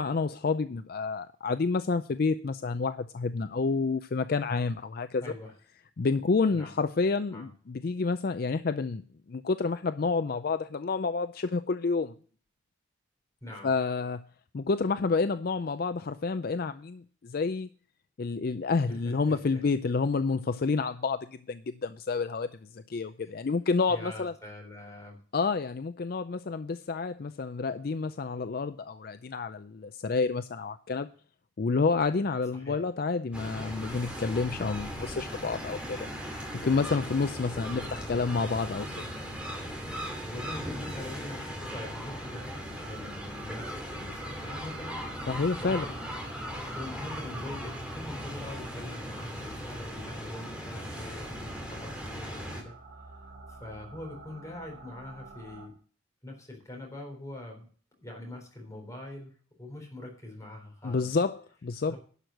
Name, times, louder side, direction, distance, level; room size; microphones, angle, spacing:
voice 1, 0.0-5.2 6.0-9.0 9.3-12.1 13.6-14.2 14.5-17.7 18.2-24.3 25.3-31.1 31.6-36.1 36.5-39.1 45.3-45.8 60.8-62.0, left 4 dB, 50° left, 0.4 m, -29 dB
voice 2, 5.2-5.5 6.5-6.7 7.3-7.4 13.4-13.7 18.9-19.6 23.9-25.1 32.5-32.8 37.6-38.1 40.2-45.0 45.6-45.9 46.7-52.7 53.5-55.7 56.2-57.7 58.0-59.3 59.6-61.1 61.9-62.0, left 1 dB, 15° left, 4.0 m, -43 dB
sound 1, 33.3-52.6, equal, 5° right, 2.5 m, -38 dB
sound 2, 40.1-55.7, right 1 dB, 55° right, 2.6 m, -50 dB
11.5 x 6.2 x 6.4 m
head